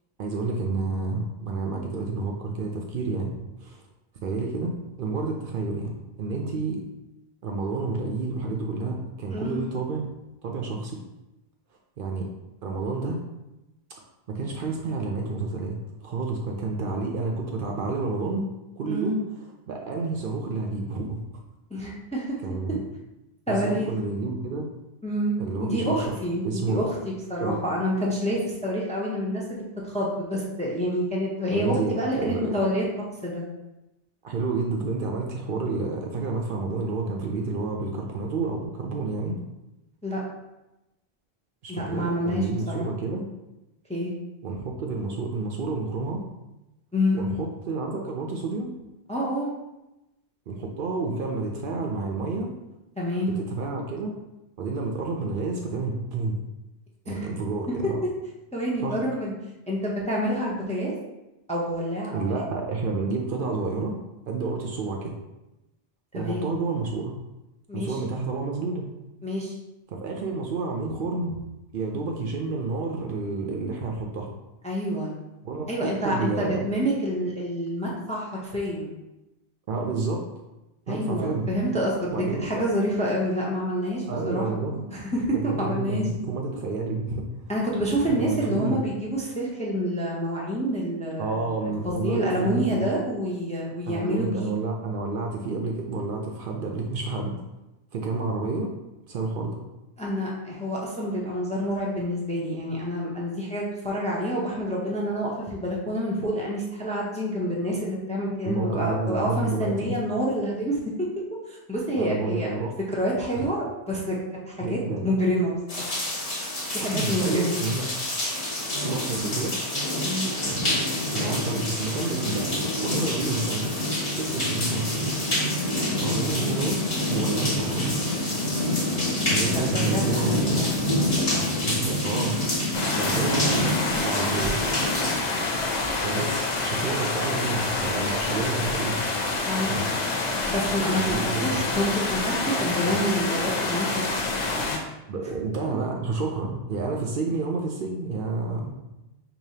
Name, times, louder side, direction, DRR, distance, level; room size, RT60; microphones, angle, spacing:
voice 1, 0.2-3.8 4.2-6.8 7.4-10.1 10.4-11.0 12.0-12.3 12.6-13.2 14.3-18.4 18.8-21.2 22.4-22.8 23.5-24.7 25.4-26.1 26.4-26.8 27.4-27.6 31.5-32.6 34.2-39.4 41.6-43.2 44.4-46.2 47.1-48.7 50.5-52.5 53.2-54.1 54.6-56.4 57.1-58.0 58.8-59.0 62.1-64.0 64.3-65.1 66.1-67.1 67.7-68.9 69.9-71.4 71.7-74.3 75.4-76.7 79.7-80.2 80.9-81.5 82.1-82.6 84.1-84.8 85.3-87.3 88.1-88.8 91.2-92.9 93.9-97.4 97.9-98.7 99.1-99.6 108.4-109.9 111.9-112.7 113.4-113.5 114.6-115.2 116.8-117.9 118.8-119.6 120.4-120.8 121.1-122.5 122.8-123.7 124.1-125.1 126.0-126.8 127.1-128.0 129.2-130.7 131.6-132.4 132.9-133.7 134.0-134.6 136.0-139.0 139.5-139.9 140.9-141.6 142.5-143.0 145.1-148.8, right 3 dB, 60° right, 1 dB, 0.7 m, -30 dB
voice 2, 9.3-9.7 18.9-19.1 21.7-22.4 23.5-23.9 25.0-25.3 25.6-26.9 27.3-32.8 33.2-33.4 40.0-40.2 41.7-42.9 43.9-44.1 46.9-47.2 49.1-49.5 53.0-53.3 57.1-57.3 57.7-57.8 58.5-59.3 59.7-60.9 61.5-62.2 66.1-66.4 67.7-67.9 69.2-69.5 74.6-75.1 75.7-79.0 80.9-86.2 87.5-91.6 91.8-94.5 100.0-111.1 111.5-112.5 112.9-114.2 114.5-116.0 116.7-117.6 120.0-120.3 125.8-126.0 129.4-129.6 129.9-130.7 131.1-131.7 139.4-139.8 140.5-143.9 144.3-144.8, equal, 10° left, -4 dB, 0.5 m, -28 dB
sound 1, 115.7-135.1, left 1 dB, 75° left, 1.8 m, -27 dB
sound 2, 132.7-144.8, left 3 dB, 50° left, 0.6 m, -27 dB
4.9 x 2.8 x 2.8 m, 0.96 s
omnidirectional pair, 1.1 m